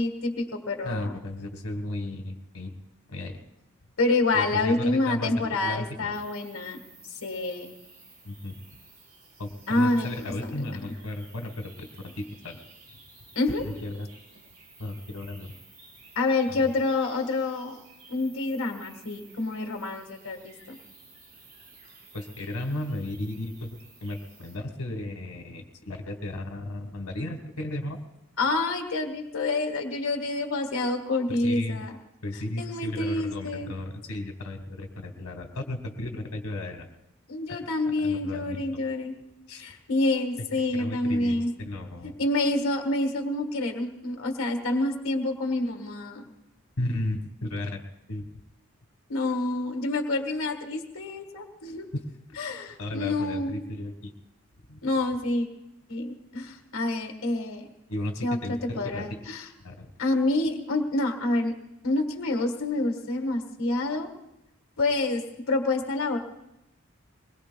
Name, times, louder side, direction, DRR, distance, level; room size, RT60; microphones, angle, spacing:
voice 1, 0.0-1.1 4.0-6.8 7.1-7.7 9.7-10.8 13.3-13.7 16.1-17.8 18.1-20.8 28.4-31.9 32.6-33.7 37.3-39.1 39.6-41.5 42.2-46.2 49.1-51.9 52.4-53.6 54.8-55.5 55.9-57.7 58.2-58.4 58.8-59.5 60.0-61.5 61.8-64.1 64.8-65.2 65.5-66.2, left 2 dB, 70° left, 3 dB, 1.6 m, -27 dB
voice 2, 0.8-2.8 3.1-3.4 4.3-5.3 5.6-6.1 8.2-8.7 9.4-12.6 13.6-14.1 14.8-15.5 16.5-16.7 22.1-28.0 31.4-31.9 32.2-36.9 37.5-37.6 38.0-38.8 39.5-39.6 40.8-42.2 46.8-47.8 48.1-48.2 51.9-52.4 52.8-54.1 54.7-54.8 57.9-59.1 59.6-59.9, left 1 dB, 90° left, 4 dB, 1.6 m, -34 dB
sound 1, 6.1-24.6, right 3 dB, 90° right, 6.2 m, -53 dB
23.0 x 21.0 x 2.3 m, 0.87 s
head